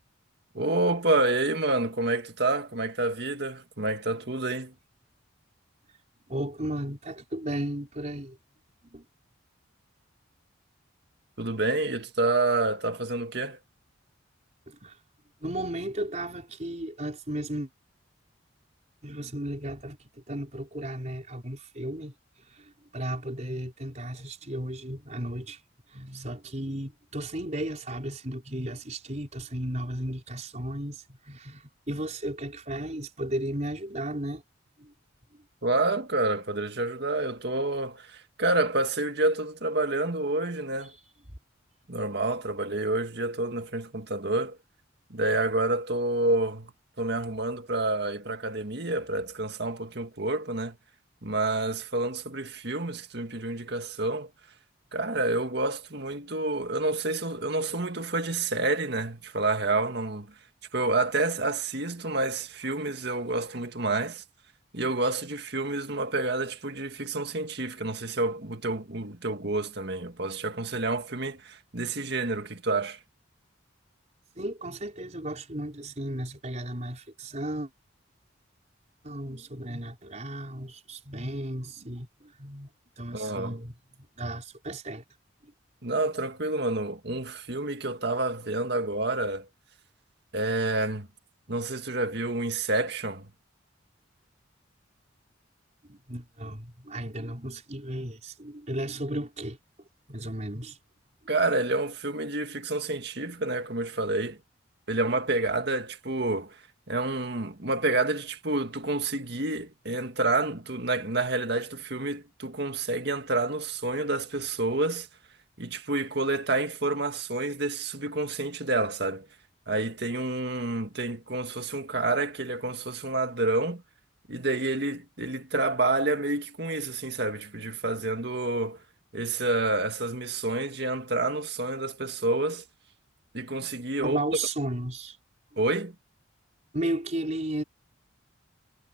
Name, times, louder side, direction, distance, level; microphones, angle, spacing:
voice 1, 0.5-4.7 11.4-13.6 35.6-40.9 41.9-44.6 45.1-46.7 47.0-50.8 51.2-54.3 54.9-60.3 60.7-64.2 64.7-73.0 83.1-83.6 85.8-89.5 90.3-91.1 91.5-93.3 101.3-104.4 104.9-106.6 106.9-115.1 115.6-119.3 119.7-123.8 124.3-128.8 129.1-132.6 133.3-134.2 135.6-136.0, right 2 dB, 55° right, 2.0 m, -28 dB
voice 2, 6.3-8.4 8.8-9.0 14.7-15.0 15.4-17.7 19.0-22.1 22.5-25.6 25.9-34.4 34.8-34.9 74.4-77.7 79.0-82.7 83.0-83.7 84.2-85.0 95.8-99.6 100.1-100.8 134.0-135.2 136.7-137.6, right 1 dB, 35° right, 4.7 m, -34 dB
head